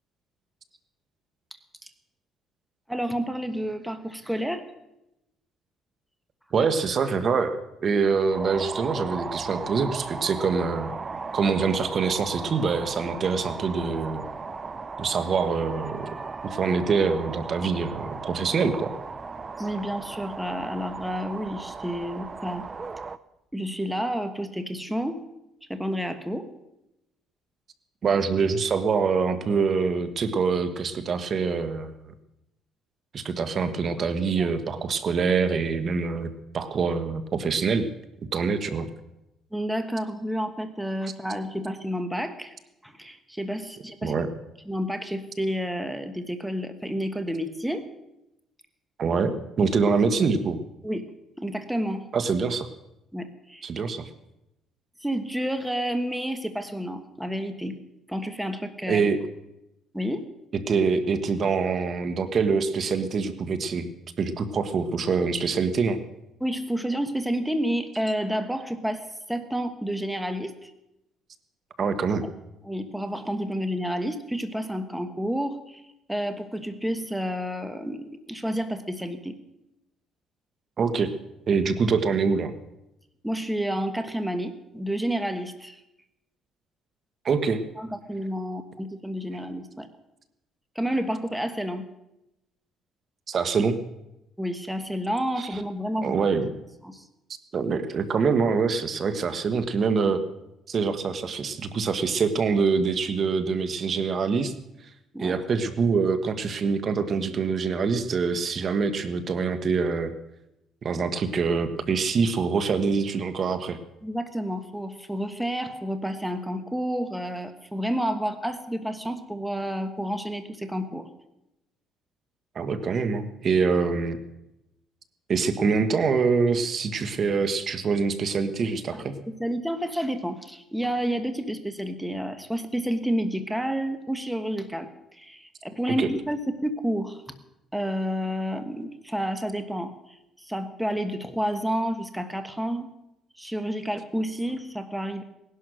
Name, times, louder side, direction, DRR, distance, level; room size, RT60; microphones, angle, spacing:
voice 1, 2.9-4.7 6.6-6.7 19.6-22.7 23.5-25.2 25.7-26.5 34.4-34.5 39.5-42.5 42.8-44.1 44.7-47.9 49.6-49.7 50.8-51.1 51.4-52.1 53.1-53.7 55.0-57.8 58.1-59.0 59.9-60.2 66.4-69.0 69.3-70.7 72.6-75.8 76.1-79.4 83.2-85.8 87.8-89.9 90.7-91.9 94.4-96.2 96.8-97.0 105.1-105.4 114.0-121.1 128.9-137.2 137.7-142.9 143.4-145.2, equal, 5° right, 8 dB, 1.3 m, -30 dB
voice 2, 6.5-10.9 11.3-14.3 15.0-16.1 16.4-18.9 28.0-32.1 33.1-37.9 38.3-38.9 44.0-44.3 49.0-50.6 52.1-52.7 53.6-54.0 58.9-59.2 60.7-63.9 64.2-66.0 71.8-72.2 80.8-81.1 81.5-82.5 87.2-87.6 93.3-93.8 95.4-95.5 96.0-96.5 97.5-100.2 100.7-104.5 105.2-110.1 110.8-113.8 122.5-124.2 125.3-129.2 136.0-136.1, right 5 dB, 45° right, 10 dB, 1.4 m, -25 dB
sound 1, 8.3-23.2, right 4 dB, 30° right, 0.6 m, -36 dB
18.5 x 11.5 x 6.3 m, 0.90 s
cardioid pair, 95°, 0 cm